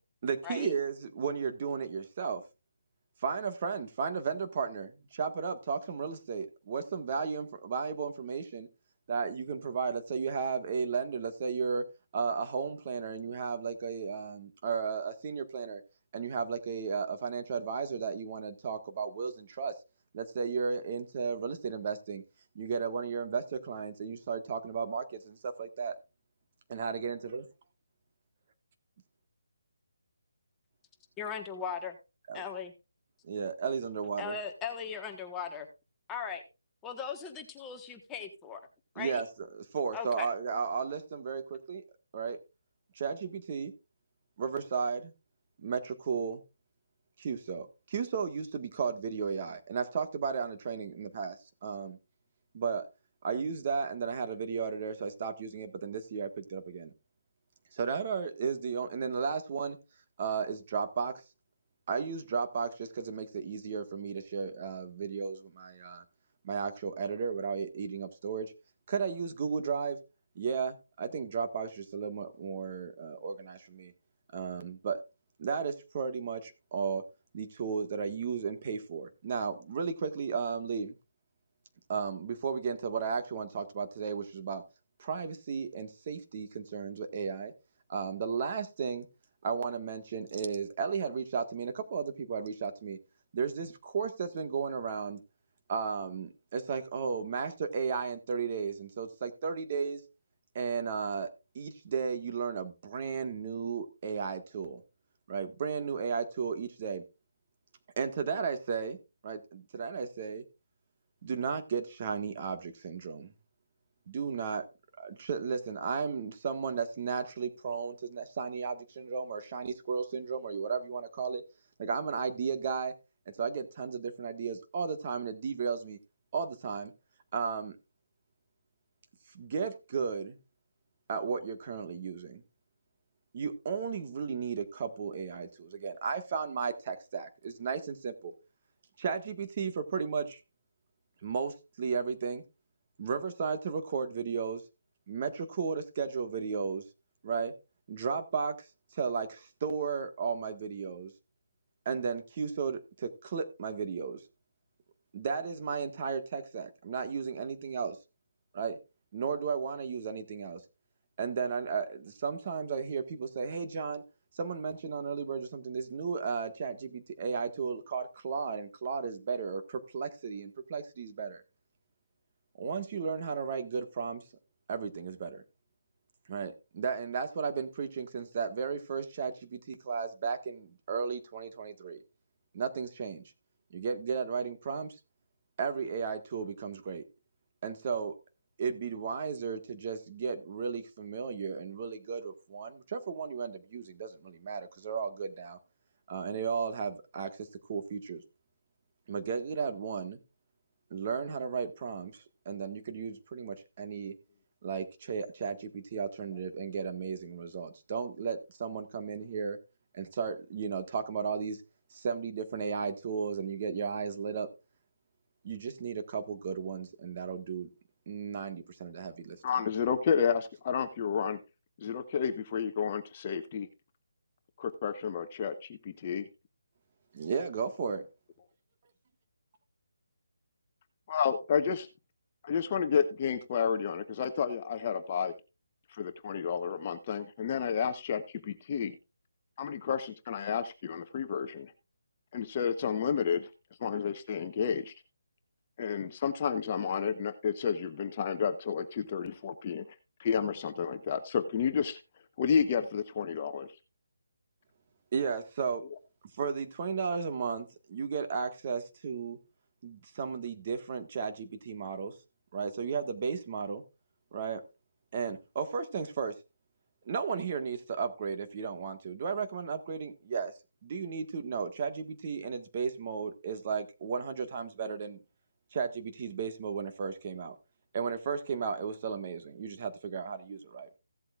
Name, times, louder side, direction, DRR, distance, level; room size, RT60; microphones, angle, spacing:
voice 1, 0.2-2.4 3.2-8.7 9.1-11.9 12.1-15.8 16.1-19.7 20.1-22.2 22.6-25.9 26.7-27.4 32.3-32.4 33.3-34.3 39.0-39.3 39.5-41.8 42.1-42.4 43.0-43.7 44.4-45.1 45.6-46.4 47.2-52.0 52.5-52.9 53.2-56.9 57.7-59.8 60.2-61.1 61.9-66.0 66.4-68.5 68.9-70.0 70.4-73.9 74.3-75.0 75.4-77.0 77.3-80.9 81.9-84.6 85.0-87.5 87.9-89.1 89.4-93.0 93.3-95.2 95.7-100.0 100.6-101.3 101.6-104.8 105.3-107.0 108.0-109.0 109.2-110.4 111.2-113.3 114.1-114.6 115.0-121.4 121.8-122.9 123.4-126.0 126.3-126.9 127.3-127.8 129.3-130.4 131.1-132.4 133.3-138.3 139.0-140.4 141.2-142.4 143.0-144.6 145.1-146.8 147.2-147.5 147.9-148.5 148.9-151.1 151.9-154.2 155.1-158.0 158.5-158.8 159.1-160.6 161.2-164.0 164.3-171.4 172.6-174.2 174.7-175.4 176.3-182.0 182.5-183.3 183.7-185.0 185.6-187.0 187.6-188.2 188.6-195.6 196.1-198.2 199.1-200.2 200.9-204.1 204.6-209.6 209.9-211.6 211.9-214.5 215.4-217.7 218.1-219.4 227.1-228.1 255.1-255.8 256.4-259.4 259.8-262.1 262.5-263.8 264.3-264.6 265.1-266.4 267.1-270.5 270.8-275.2 275.7-277.6 277.9-280.9, right 5 dB, 35° right, 7 dB, 1.7 m, -34 dB
voice 2, 31.2-31.9 32.3-32.7 34.2-35.7 36.1-36.4 36.8-38.6 38.9-39.2 39.9-40.3, left 6 dB, 10° left, 4 dB, 1.4 m, -38 dB
voice 3, 219.4-221.4 221.8-223.7 224.6-226.3 231.1-231.9 232.4-235.3 235.9-239.0 239.6-241.7 242.3-243.5 243.8-244.9 245.8-249.8 250.2-252.0 252.4-253.7, left 7 dB, 30° left, 7 dB, 1.0 m, -30 dB
16.5 x 7.8 x 2.5 m, 0.26 s
hypercardioid pair, 170°, 0 cm